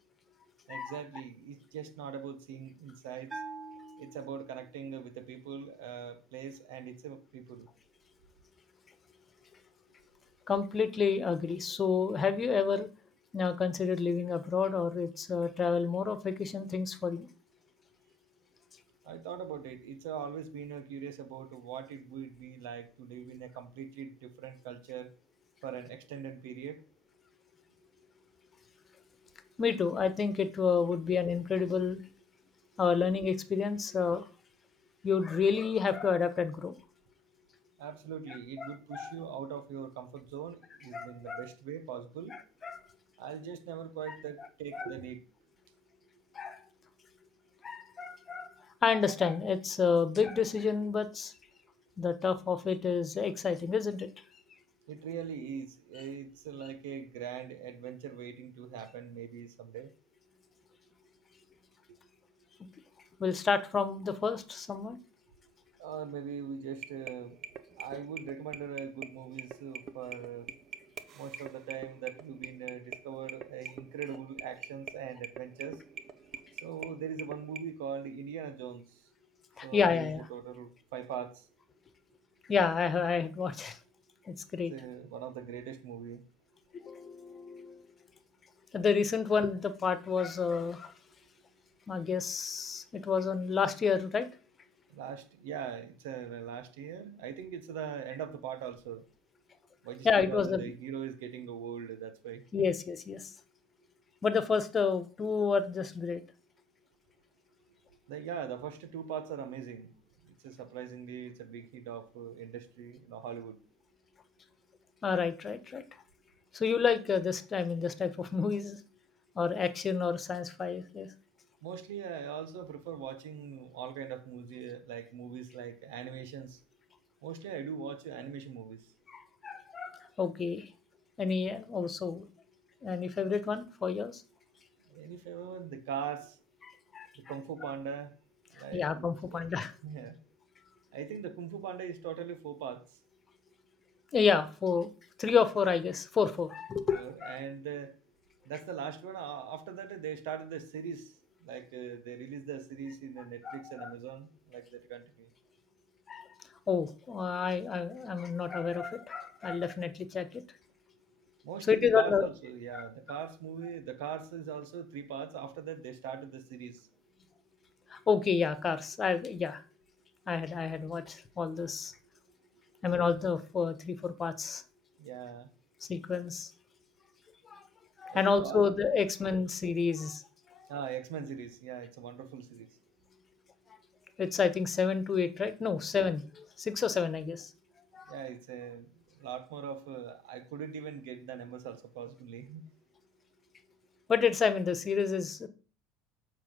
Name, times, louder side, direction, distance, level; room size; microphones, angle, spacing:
voice 1, 0.7-3.4 4.0-7.7 19.0-25.1 25.6-26.8 37.8-42.4 43.2-45.2 54.9-59.9 65.8-67.4 67.8-70.5 71.1-75.8 76.6-78.8 79.6-81.5 84.7-86.3 94.9-99.1 99.8-102.7 108.1-109.9 110.2-113.6 121.6-126.6 127.2-128.8 134.9-136.4 137.1-138.1 138.5-139.4 139.8-140.2 140.9-142.8 146.9-147.9 148.4-151.2 151.4-155.3 161.4-166.9 175.0-175.5 178.1-178.7 180.7-182.7 188.1-192.7, right 8 dB, 75° right, 1.2 m, -41 dB
Bell, 3.3-4.9, right 3 dB, 30° right, 1.5 m, -45 dB
voice 2, 10.5-12.9 13.3-17.3 29.6-32.0 32.8-34.3 35.0-36.7 38.6-39.1 40.9-41.4 42.3-42.8 44.7-44.9 46.3-46.6 47.6-48.5 48.8-51.3 52.0-54.1 63.2-65.0 79.6-80.2 82.5-83.8 84.3-84.7 86.8-87.8 88.7-90.9 91.9-94.3 100.0-100.7 102.5-103.2 104.2-106.2 115.0-115.8 116.5-118.8 119.3-121.1 129.1-130.7 131.2-132.3 132.8-134.2 136.9-137.1 138.7-139.7 144.1-144.9 145.2-147.4 153.4-153.9 156.1-156.3 156.7-160.3 161.7-162.3 162.7-162.9 167.9-169.6 170.3-171.9 172.8-174.6 175.9-176.5 177.5-177.6 178.0-180.2 180.5-180.6 184.2-187.5 187.9-188.1 194.1-195.5, left 6 dB, 35° left, 1.2 m, -30 dB
sound 1, 66.7-77.6, right 8 dB, 50° right, 1.0 m, -45 dB
7.6 x 5.5 x 5.4 m
hypercardioid pair, 75°, 0 cm